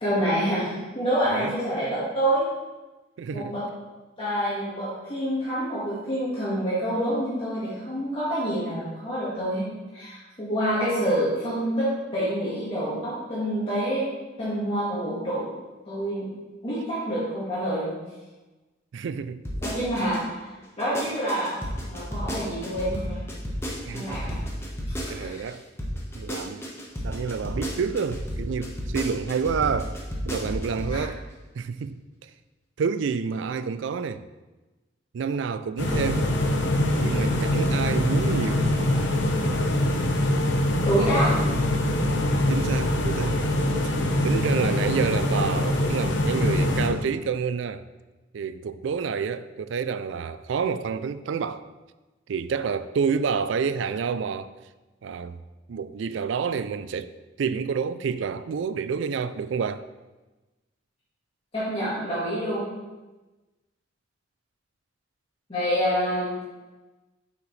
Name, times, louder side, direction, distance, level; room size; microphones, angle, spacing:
voice 1, 0.0-2.4 3.3-3.6 4.2-9.7 9.9-14.1 14.4-15.5 15.8-16.3 16.6-17.9 19.6-20.2 20.8-21.6 21.8-23.2 23.9-24.4 24.9-25.3 30.9-31.0 40.8-41.3 44.6-44.8 61.5-62.7 65.5-66.4, equal, 30° left, 1.8 m, -27 dB
voice 2, 3.2-3.6 18.9-19.4 20.0-20.1 23.9-24.3 25.1-25.6 26.1-26.6 27.0-30.0 30.2-31.2 31.6-31.9 32.2-32.3 32.8-34.2 35.1-36.3 37.0-38.7 42.5-43.4 44.2-47.8 48.3-51.6 52.3-54.5 55.0-55.4 55.7-57.1 57.4-59.9, right 6 dB, 70° right, 0.3 m, -28 dB
sound 1, 19.4-20.2 20.6-25.5 25.8-31.0 31.3-31.4, equal, 15° left, 1.2 m, -32 dB
sound 2, 35.8-46.9, left 1 dB, 65° left, 0.9 m, -24 dB
7.7 x 5.9 x 3.2 m
head